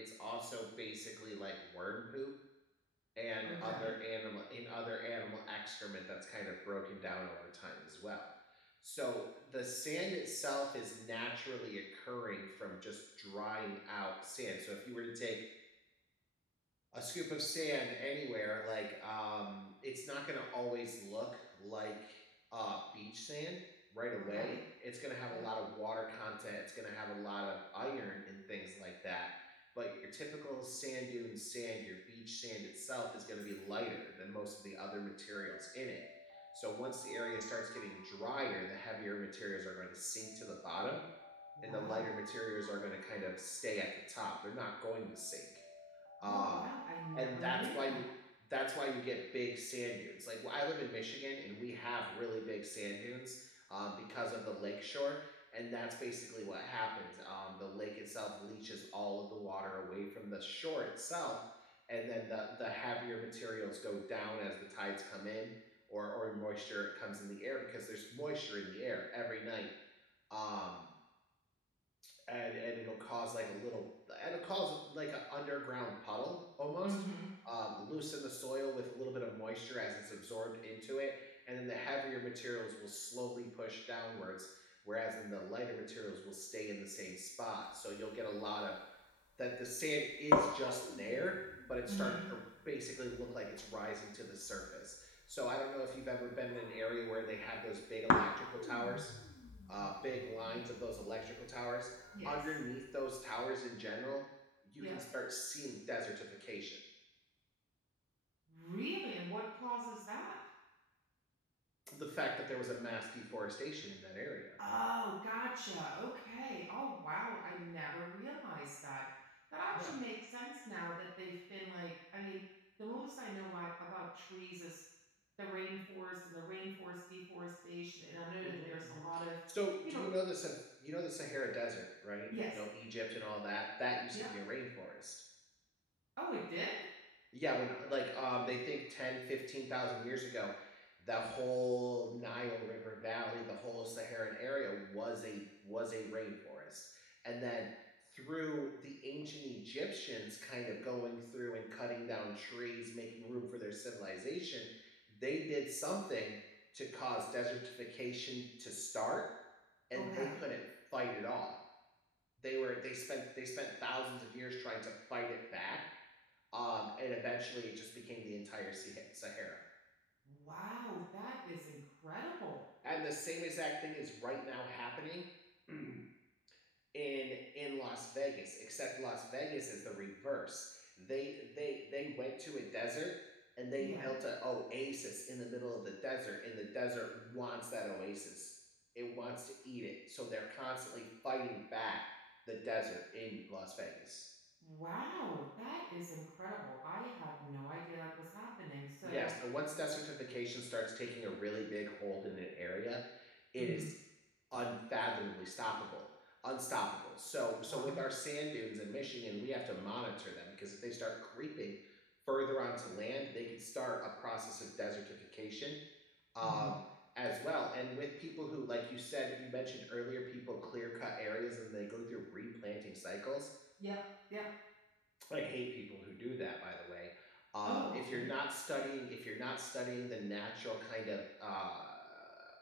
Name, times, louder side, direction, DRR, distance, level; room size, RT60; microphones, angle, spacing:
voice 1, 0.0-2.3 3.2-8.2 8.5-15.4 16.9-22.2 22.5-23.6 23.9-36.0 36.5-41.0 41.6-45.5 46.2-46.7 47.1-48.1 48.5-61.4 61.9-65.5 65.9-69.7 70.3-70.9 72.0-76.9 77.4-88.7 89.4-91.4 91.7-99.1 99.7-101.9 102.2-104.2 104.7-106.8 111.9-114.6 119.7-119.9 128.4-129.2 129.5-135.1 137.3-147.7 148.1-154.9 155.2-156.4 156.7-159.3 159.9-160.6 160.9-161.6 162.4-165.8 166.5-169.6 172.8-175.2 175.7-176.1 176.9-183.2 183.6-188.5 189.0-192.0 192.5-194.3 199.0-203.8 204.5-206.0 206.4-212.0 212.3-215.8 216.3-216.8 217.2-223.5 225.3-232.6, equal, ahead, -4 dB, 0.6 m, -43 dB
voice 2, 3.4-3.9 24.2-24.6 25.3-25.4 41.6-42.0 46.2-48.0 76.8-77.3 91.9-92.3 102.1-102.3 104.8-105.0 108.5-110.4 114.6-119.1 119.5-122.4 122.8-124.8 125.4-129.4 129.8-130.0 132.3-132.5 134.1-134.3 136.2-136.9 159.9-160.4 170.3-172.6 183.8-184.1 194.6-199.3 203.6-203.9 207.7-208.0 216.4-216.7 223.8-224.0 224.3-224.5 227.6-228.3, right 1 dB, 60° right, -7 dB, 0.6 m, -45 dB
Alarm, 33.2-33.6 35.3-39.1 40.2-44.0 45.1-48.3, right 2 dB, 85° right, 0.8 m, -55 dB
sound 1, 87.6-103.4, left 4 dB, 70° left, 0.4 m, -43 dB
2.9 x 2.5 x 3.5 m, 0.94 s
head